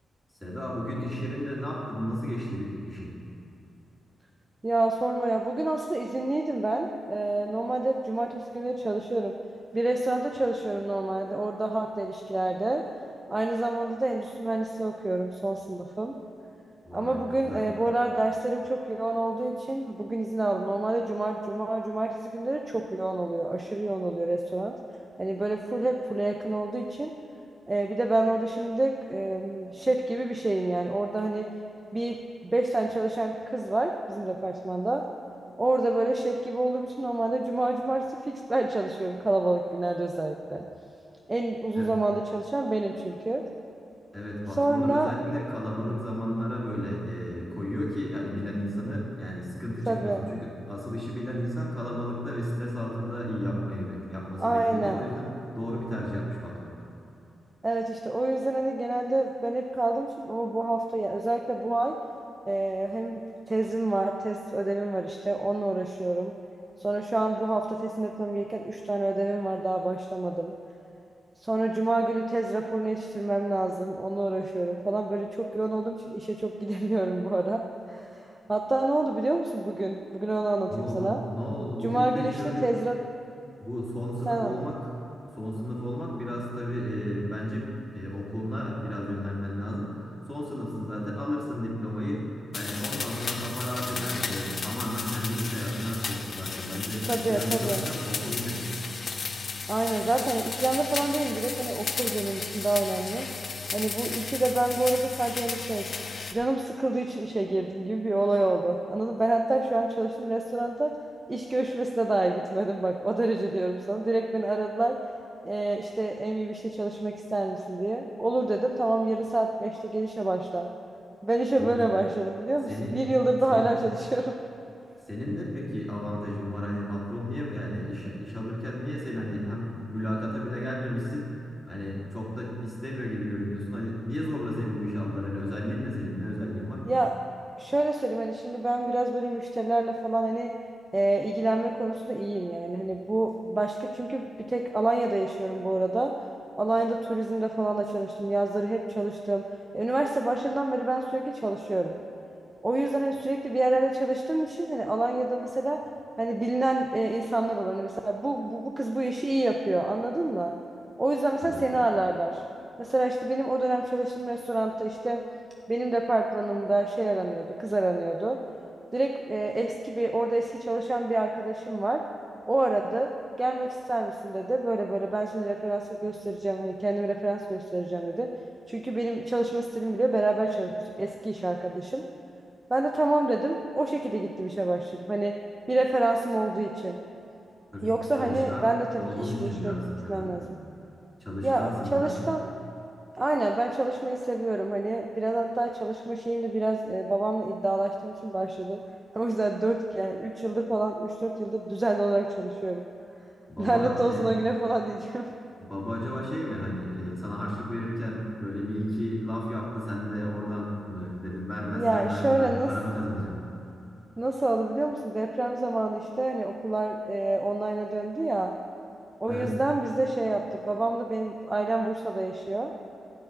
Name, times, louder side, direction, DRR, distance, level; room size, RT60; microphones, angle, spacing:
voice 1, 0.4-3.1 16.8-17.6 41.7-41.8 44.1-55.2 55.6-56.7 80.7-82.7 83.6-84.7 85.3-92.2 92.5-98.7 121.6-121.8 122.7-122.9 123.5-123.7 125.1-131.3 131.7-136.8 161.4-161.6 187.7-187.9 188.2-188.7 189.0-190.4 191.2-192.1 203.5-204.2 205.6-213.4 219.3-219.5, equal, 5° left, -6 dB, 2.3 m, -33 dB
voice 2, 4.6-9.4 9.7-12.9 13.3-16.2 16.9-24.8 25.2-27.1 27.7-31.5 31.9-35.1 35.6-40.7 41.3-43.5 44.5-45.2 49.9-50.3 54.4-55.0 57.6-62.0 62.5-66.4 66.8-70.5 71.4-78.1 78.5-81.2 81.6-83.0 84.3-84.7 97.1-97.8 99.7-103.3 103.7-105.9 106.3-111.0 111.3-115.0 115.4-120.7 121.2-124.4 136.8-137.2 137.6-140.6 140.9-146.2 146.6-152.0 152.6-155.8 156.2-160.6 161.0-162.4 162.8-165.3 165.7-168.4 168.9-172.1 172.5-178.3 178.7-182.1 182.7-187.0 187.8-190.6 191.4-192.5 193.1-198.8 199.1-202.8 203.6-205.3 211.7-212.7 214.2-218.6 219.2-222.8, right 2 dB, 15° right, 3 dB, 0.4 m, -28 dB
sound 1, 92.5-106.3, left 5 dB, 40° left, 0.6 m, -34 dB
12.5 x 4.7 x 8.6 m, 2.8 s
wide cardioid pair, 175°, 0 cm